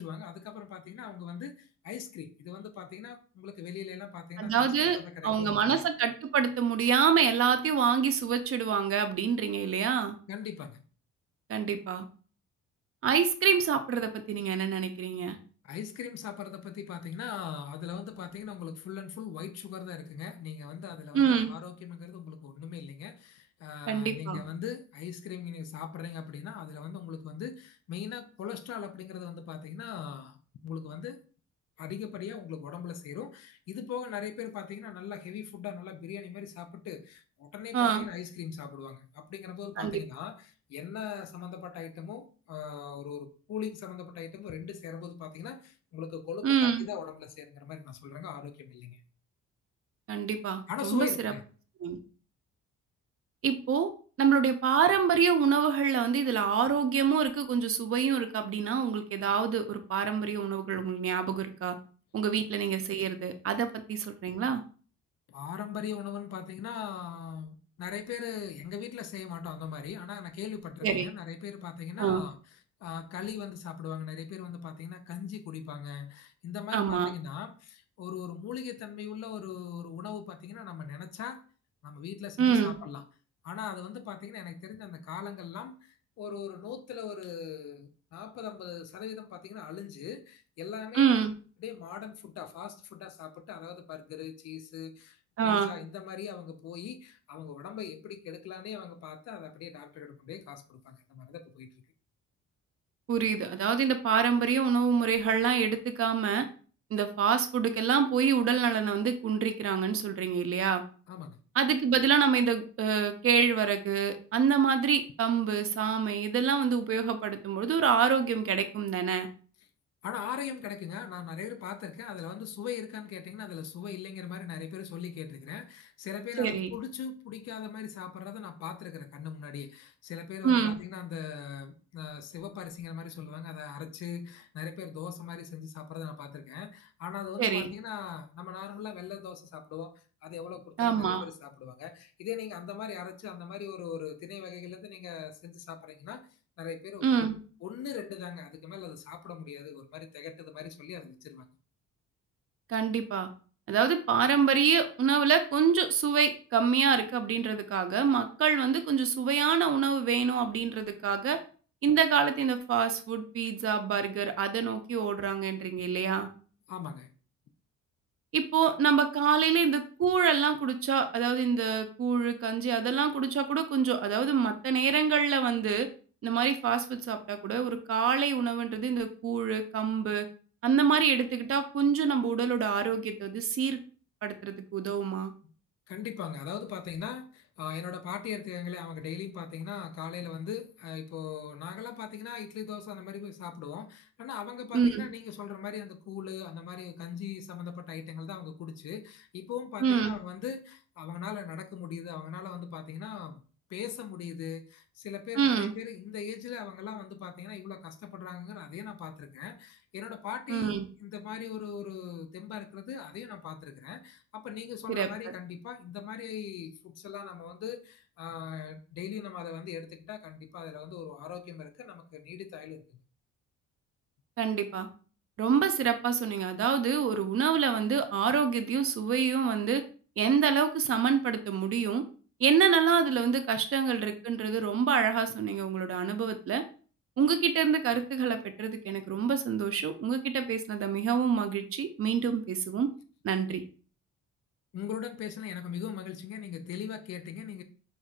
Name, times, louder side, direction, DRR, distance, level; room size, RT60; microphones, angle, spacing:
voice 1, 0.0-5.8 10.3-10.8 15.6-30.4 30.6-31.2 31.8-49.0 50.7-51.4 65.3-72.4 72.8-81.4 81.8-83.0 83.4-91.2 91.6-101.7 111.1-111.4 120.0-139.9 140.2-146.2 146.6-151.5 166.7-167.1 185.9-203.4 203.7-223.0 244.7-247.6, left 8 dB, 55° left, 9 dB, 0.5 m, -40 dB
voice 2, 4.4-5.0 5.2-10.2 11.5-12.0 13.0-15.4 21.1-21.5 23.9-24.4 37.7-38.1 39.8-39.9 46.4-46.9 50.1-51.3 51.8-52.0 53.4-53.9 54.2-61.8 62.1-64.6 70.8-71.1 72.0-72.2 76.7-77.1 82.4-82.7 90.9-91.3 95.4-95.7 103.1-106.5 106.9-110.8 111.6-119.3 126.4-126.7 130.4-130.7 137.4-137.7 140.8-141.2 147.0-147.4 152.7-153.3 153.7-161.4 161.8-166.3 168.3-175.9 176.2-180.3 180.6-183.8 184.2-185.3 194.7-195.0 199.8-200.2 205.4-205.7 210.5-210.8 214.9-215.3 224.4-224.9 225.4-229.8 230.2-232.0 232.4-236.6 237.2-242.9 243.2-243.6, right 7 dB, 50° right, 9 dB, 0.6 m, -27 dB
5.8 x 2.6 x 2.4 m, 0.39 s
cardioid pair, 90°, 30 cm